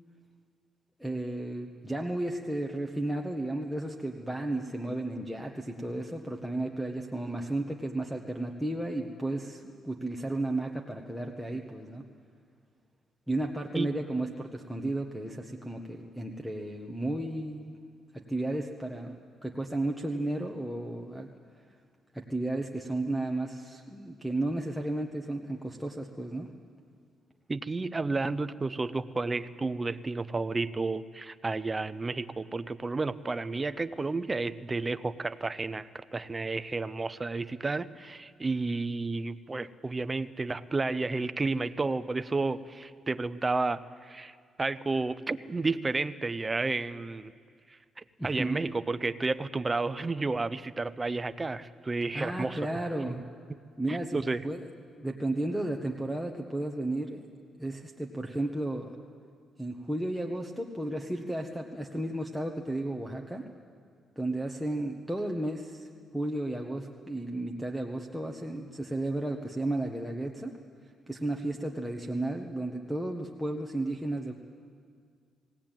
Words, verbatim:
eh, ya muy este, refinado, digamos, de esos que van y se mueven en yates y todo eso, pero también hay playas como Mazunte, que es más alternativa y puedes utilizar una hamaca para quedarte ahí, pues, ¿no? Y una parte Y, media como es Puerto Escondido, que es así como que entre muy actividades para que cuestan mucho dinero o a- actividades que son nada más, que no necesariamente son tan costosas, pues, ¿no? y aquí hablando entre nosotros, ¿cuál es tu destino favorito allá en México? Porque por lo menos para mí acá en Colombia es de lejos Cartagena. Cartagena es hermosa de visitar y pues obviamente las playas, el clima y todo. Por eso te preguntaba algo diferente allá en, allá en Ujú. México, porque estoy acostumbrado yo a visitar playas acá. Esto es Ah, hermoso. claro. Mira, si Entonces, puede, dependiendo de la temporada que puedas venir, es este, por ejemplo, en julio y agosto podrías irte a, esta- a este mismo estado que te digo, Oaxaca, donde hacen todo el mes, julio y agosto y mitad de agosto, hacen, se celebra lo que se llama la Guelaguetza, que es una fiesta tradicional donde todos los pueblos indígenas de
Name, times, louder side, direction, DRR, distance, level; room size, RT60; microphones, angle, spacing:
voice 1, 1.0-12.0 13.3-17.8 18.1-21.3 22.1-26.5 48.2-48.6 52.1-53.2 53.8-54.2 54.4-54.7 55.0-57.2 57.6-58.9 59.6-63.4 64.2-65.9 66.1-70.5 71.1-74.3, right 1 dB, ahead, 3 dB, 1.4 m, -33 dB
voice 2, 27.5-47.3 48.2-52.6 53.9-54.4, right 3 dB, 25° right, 13 dB, 0.8 m, -31 dB
20.0 x 17.5 x 9.1 m, 2.1 s
cardioid pair, 90°, 0 cm